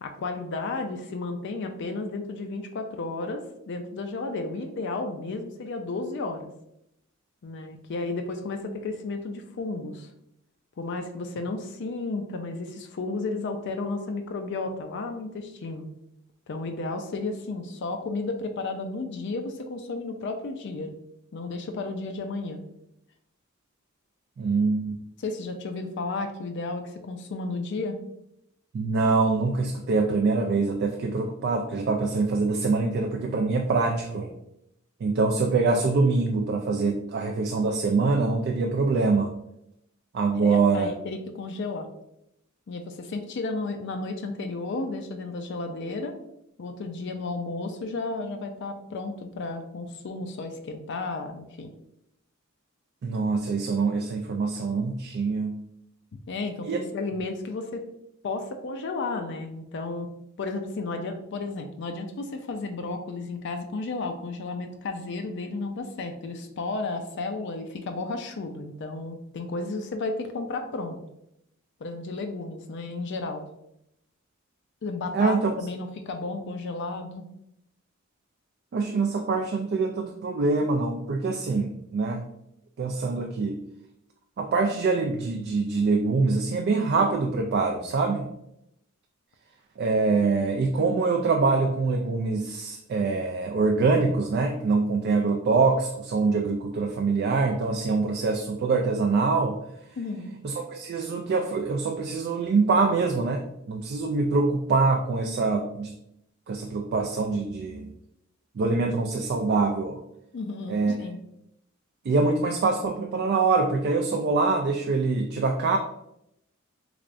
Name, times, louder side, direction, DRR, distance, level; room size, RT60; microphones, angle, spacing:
voice 1, 0.0-6.5 7.4-10.1 10.8-15.9 16.5-20.9 21.3-22.6 25.2-28.0 40.3-41.9 42.7-46.2 46.6-51.7 56.1-57.8 58.2-60.1 60.4-71.0 71.8-73.4 74.8-77.2 100.0-100.3 110.3-111.2, left 3 dB, 55° left, 5 dB, 0.4 m, -33 dB
voice 2, 24.4-25.0 28.7-34.3 35.0-39.3 40.1-40.9 53.0-55.6 56.6-56.8 75.1-75.5 78.7-82.2 82.8-83.6 84.4-88.3 89.8-99.6 100.4-105.9 106.5-107.9 108.6-110.0 110.7-111.0 112.0-115.8, right 4 dB, 50° right, 3 dB, 0.3 m, -24 dB
3.6 x 3.3 x 2.5 m, 0.79 s
head